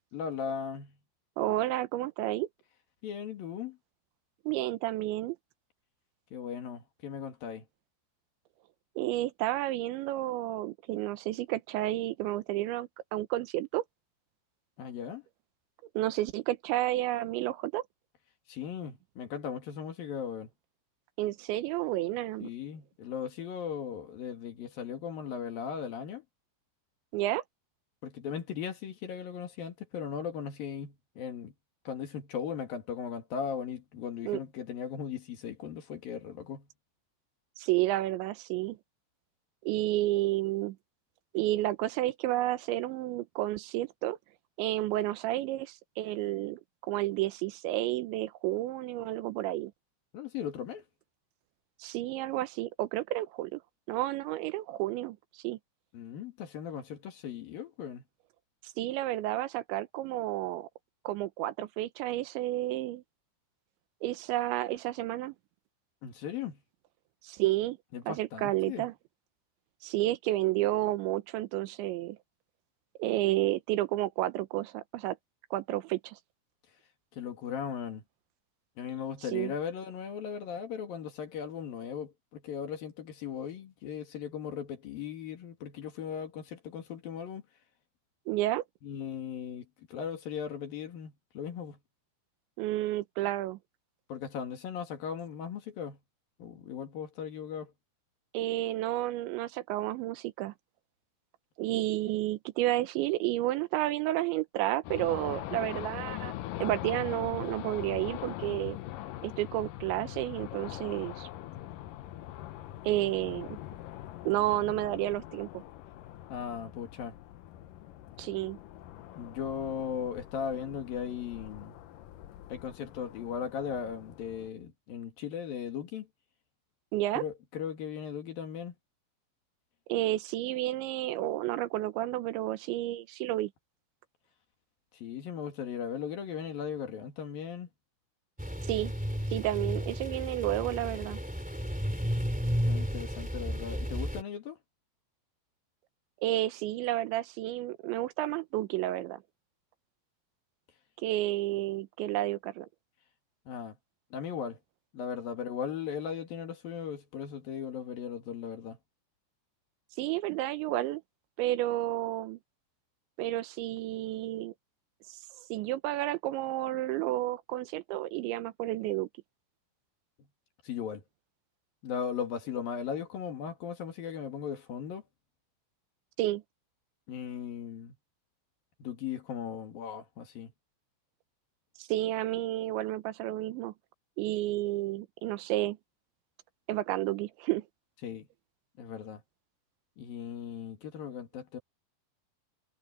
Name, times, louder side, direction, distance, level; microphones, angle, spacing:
voice 1, 0.1-1.0 3.0-3.8 6.3-7.6 14.8-15.2 18.5-20.5 22.4-26.2 28.0-31.5 31.9-36.7 50.1-50.8 55.9-58.0 66.0-66.6 67.9-68.9 77.1-78.0 78.8-87.4 88.8-91.8 94.1-96.0 96.4-97.7 116.3-117.2 119.2-121.8 122.5-126.1 127.2-128.8 134.9-137.7 142.6-144.6 153.5-153.8 154.1-154.6 154.9-158.8 170.6-171.0 171.8-175.0 177.1-177.9 178.8-180.5 188.0-188.3 188.8-189.2 190.0-191.6, left 8 dB, 60° left, 3.6 m, -38 dB
voice 2, 1.4-2.5 4.5-5.4 9.0-13.8 15.9-17.8 21.2-22.5 27.1-27.4 34.3-34.4 37.6-38.8 39.6-40.8 41.3-44.2 44.6-49.7 51.8-53.6 53.9-55.6 58.8-60.7 61.0-63.0 64.0-65.3 67.2-67.8 68.1-68.9 69.8-72.2 73.0-75.2 75.5-76.2 79.3-79.5 88.3-88.6 92.6-93.6 98.3-100.5 101.6-106.3 106.6-108.8 109.2-111.3 112.8-113.6 114.2-115.6 118.2-118.6 126.9-127.2 129.9-133.5 138.7-138.9 139.3-141.2 146.2-149.2 151.0-152.7 160.0-161.0 161.4-162.4 163.2-164.5 165.1-165.2 165.5-169.1 176.2-176.4 181.8-183.7 184.2-185.8 186.7-187.6, right 16 dB, 90° right, 3.3 m, -31 dB
sound 1, 104.8-124.5, left 14 dB, 90° left, 1.9 m, -43 dB
sound 2, 138.4-144.2, equal, ahead, 2.8 m, -32 dB
omnidirectional pair, 5.1 m